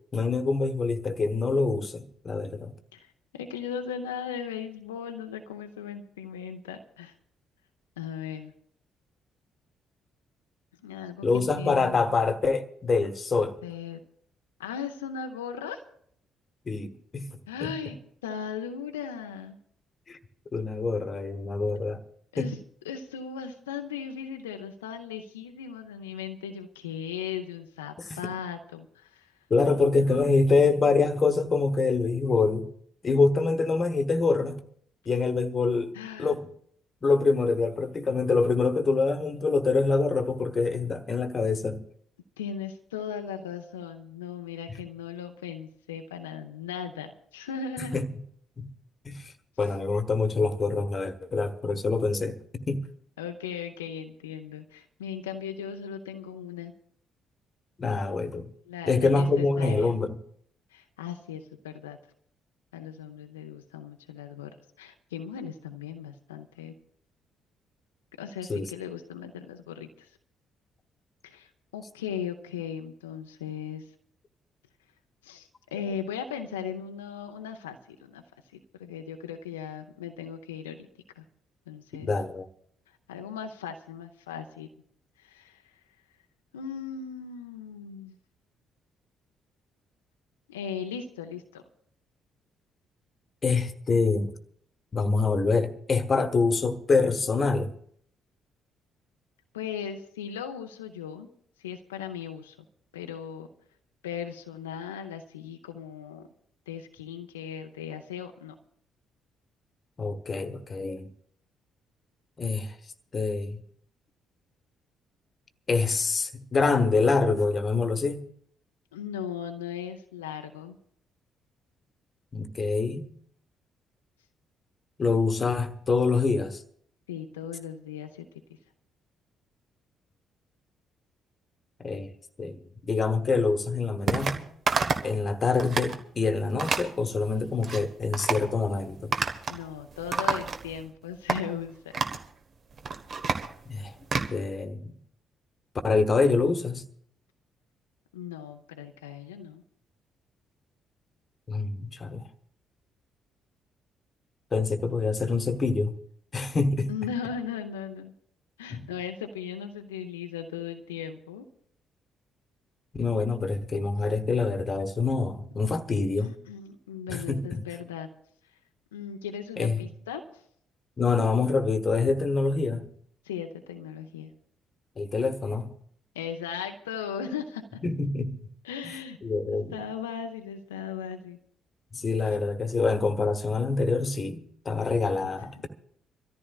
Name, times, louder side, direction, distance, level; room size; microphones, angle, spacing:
voice 1, 0.1-2.7 11.2-13.6 16.7-17.3 20.1-20.2 20.5-22.0 22.4-22.5 29.5-32.7 33.0-34.6 35.1-35.9 36.2-36.5 37.0-41.8 47.8-48.1 48.6-48.7 49.0-49.3 49.6-52.8 57.8-58.5 58.8-60.2 68.5-68.7 82.1-82.5 93.4-94.3 94.9-97.7 110.0-111.1 112.4-112.7 113.1-113.6 115.7-118.2 122.3-123.1 125.0-126.6 131.8-132.1 132.4-134.5 135.0-139.1 143.7-143.9 144.3-144.9 145.8-146.8 151.5-152.2 154.5-156.0 156.3-156.9 158.7-158.9 162.9-166.3 167.1-167.6 169.6-169.8 171.0-172.9 175.0-175.7 177.8-178.3 179.2-179.7 181.9-185.7, left 4 dB, 35° left, 1.2 m, -25 dB
voice 2, 2.9-7.1 8.0-8.5 10.8-12.0 13.6-14.0 14.6-15.8 17.5-19.6 22.3-22.6 22.8-29.3 29.8-30.3 30.7-30.8 35.9-36.3 42.4-48.0 53.2-56.7 58.7-60.0 60.7-62.0 62.7-64.5 64.8-66.7 68.2-70.2 71.2-73.9 75.2-78.2 78.8-80.9 81.2-81.3 81.7-82.1 82.9-84.7 85.2-85.8 86.5-88.1 90.5-91.6 99.5-101.3 101.6-102.6 102.9-103.5 104.0-106.3 106.7-108.5 118.9-120.8 127.1-128.3 139.5-142.0 148.1-149.6 156.9-158.1 158.6-161.5 166.2-168.1 168.4-168.6 168.9-170.4 173.2-174.3 176.1-177.8 178.6-179.2 179.5-181.4 185.2-185.3 185.6-185.7, left 8 dB, 80° left, 0.6 m, -37 dB
sound 1, 134.1-134.4 134.7-135.1 135.5-136.0 136.6-136.9 137.4-137.8 138.1-138.5 139.1-139.6 139.9-140.9 141.3-141.4 141.9-142.2 142.7-144.3, right 5 dB, 45° right, 1.3 m, -29 dB
26.5 x 14.0 x 2.4 m
figure-of-eight pair, 45°, 0 cm